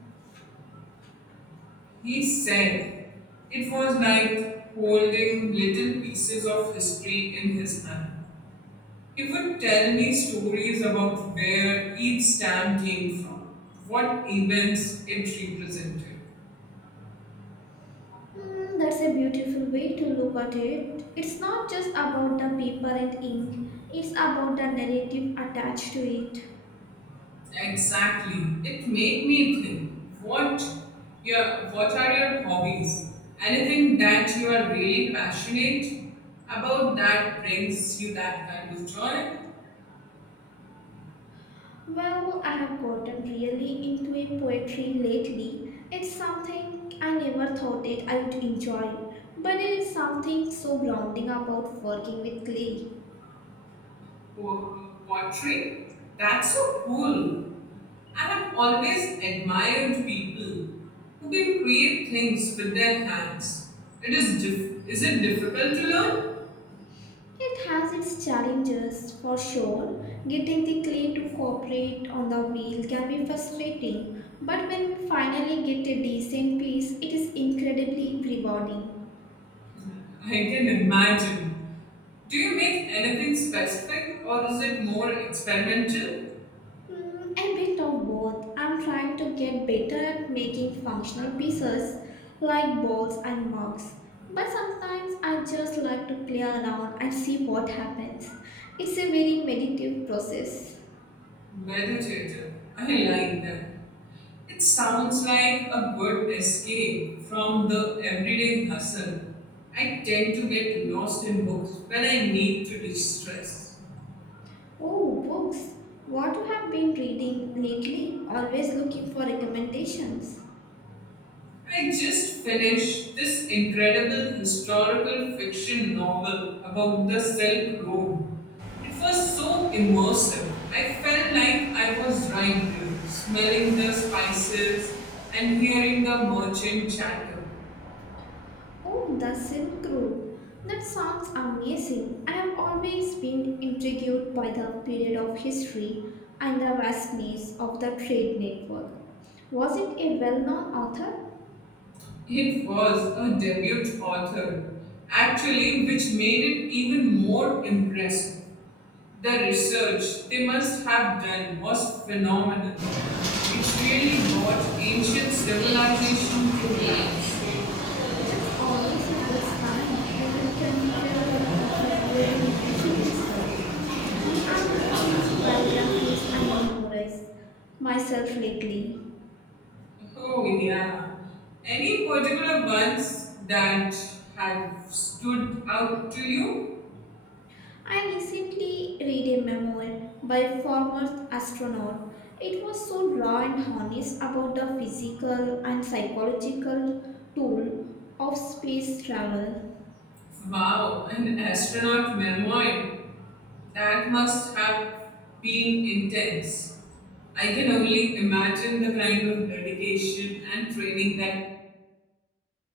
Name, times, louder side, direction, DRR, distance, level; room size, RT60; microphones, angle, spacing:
voice 1, 2.0-2.8 3.5-4.3 4.7-8.0 9.2-13.3 13.9-15.9 27.5-29.8 30.2-30.7 31.2-32.9 33.4-35.8 36.5-39.3 54.4-54.6 55.1-55.6 56.2-57.3 58.1-60.5 61.2-63.5 64.0-64.6 64.9-66.2 80.2-81.5 82.3-86.1 101.5-102.4 102.8-103.5 104.5-107.0 107.3-109.2 109.7-111.6 111.9-113.4 121.7-128.1 129.0-130.4 130.7-134.8 135.3-137.4 152.3-154.6 155.1-158.2 159.1-162.7 163.5-167.3 180.2-181.0 181.6-183.1 183.4-184.1 184.4-184.6 184.9-186.5 200.4-202.9 203.7-204.8 205.4-206.6 207.3-211.3, equal, 10° right, -10 dB, 1.4 m, -25 dB
voice 2, 18.1-20.8 21.2-23.6 23.9-26.5 40.7-40.8 41.6-52.8 66.9-67.1 67.4-78.9 86.9-93.9 94.3-100.7 114.8-115.6 116.1-120.5 136.4-136.5 138.5-140.2 140.6-146.1 146.4-148.8 149.5-151.2 167.8-167.9 168.2-173.5 174.3-177.1 177.8-179.0 187.5-189.9 190.2-192.0 192.4-196.9 197.4-197.8 198.2-199.6, left 1 dB, 55° left, 1 dB, 0.4 m, -29 dB
sound 1, 128.6-140.1, equal, 65° right, 1.2 m, -40 dB
sound 2, 162.8-176.7, equal, 35° right, 0.9 m, -28 dB
2.9 x 2.6 x 3.5 m, 1.1 s
head